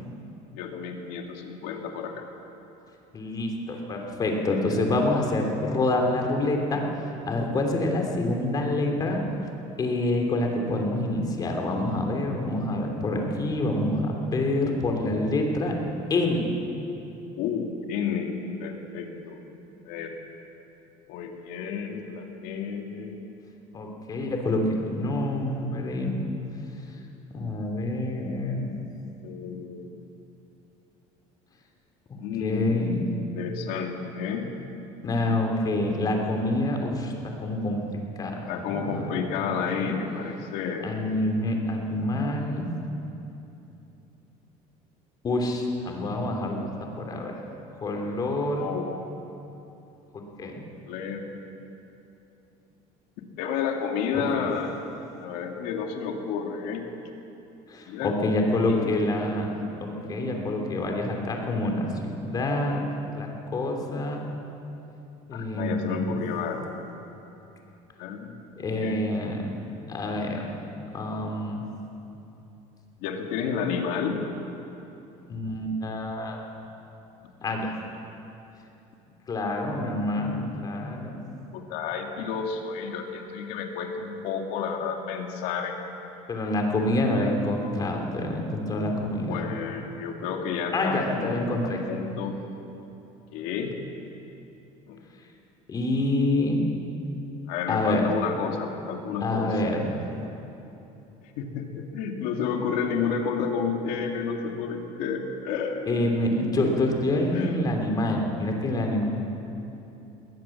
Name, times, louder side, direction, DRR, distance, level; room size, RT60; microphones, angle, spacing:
voice 1, 0.5-2.3 4.5-4.8 17.3-19.5 19.8-20.2 21.1-23.2 29.2-29.9 32.2-33.1 33.4-34.5 38.5-40.9 48.6-48.9 50.4-50.5 50.8-51.4 53.4-54.8 55.2-56.9 57.9-58.4 58.7-58.9 61.4-61.6 65.3-66.7 68.0-68.4 68.8-69.2 73.0-74.2 81.5-85.8 89.2-91.4 91.8-92.3 93.3-93.7 94.9-95.0 97.5-99.7 101.4-106.1 107.3-107.5, left 6 dB, 80° left, 3 dB, 2.5 m, -31 dB
voice 2, 3.1-6.8 7.2-9.2 9.8-15.7 16.1-16.6 23.7-26.2 27.3-28.6 32.4-33.1 35.0-37.8 38.2-38.4 38.7-40.0 40.8-42.7 45.2-47.4 47.8-48.7 50.1-50.5 54.1-54.4 57.7-62.8 63.1-64.2 65.3-66.2 68.6-69.4 69.9-70.6 70.9-71.6 75.3-76.4 77.4-77.7 79.3-81.2 86.3-89.4 90.7-91.8 95.7-96.6 97.7-98.0 99.2-100.0 105.9-109.0, left 1 dB, 25° left, 2 dB, 3.0 m, -27 dB
21.5 x 18.0 x 7.3 m, 2.9 s
cardioid pair, 160°, 14 cm